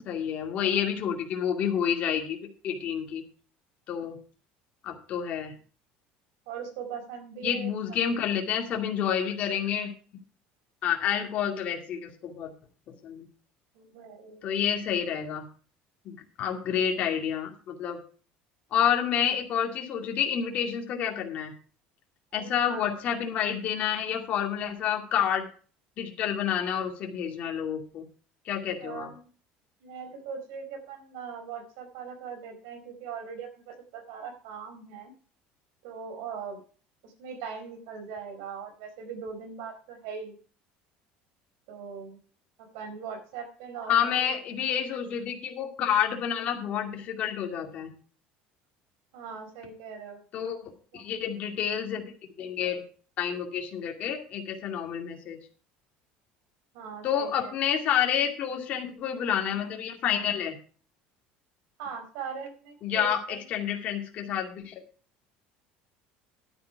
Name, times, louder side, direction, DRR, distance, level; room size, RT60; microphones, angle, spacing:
voice 1, 0.1-2.4 2.6-3.2 3.9-4.2 4.8-5.5 7.4-9.9 10.8-12.5 13.0-13.3 14.4-15.4 16.1-18.0 18.7-21.5 22.3-25.5 26.0-28.0 28.5-29.1 43.9-47.9 50.3-50.6 51.0-52.0 52.4-52.8 53.2-55.4 57.0-60.6 62.8-64.8, left 9 dB, 40° left, 2 dB, 2.2 m, -29 dB
voice 2, 6.5-7.7 13.7-14.4 22.3-22.8 28.8-29.3 29.8-35.1 35.8-36.6 37.0-40.3 41.7-42.2 42.6-44.4 49.1-51.0 56.7-57.5 61.8-63.4, right 6 dB, 85° right, 6 dB, 4.4 m, -40 dB
11.0 x 9.3 x 4.7 m, 0.40 s
cardioid pair, 160°, 4 cm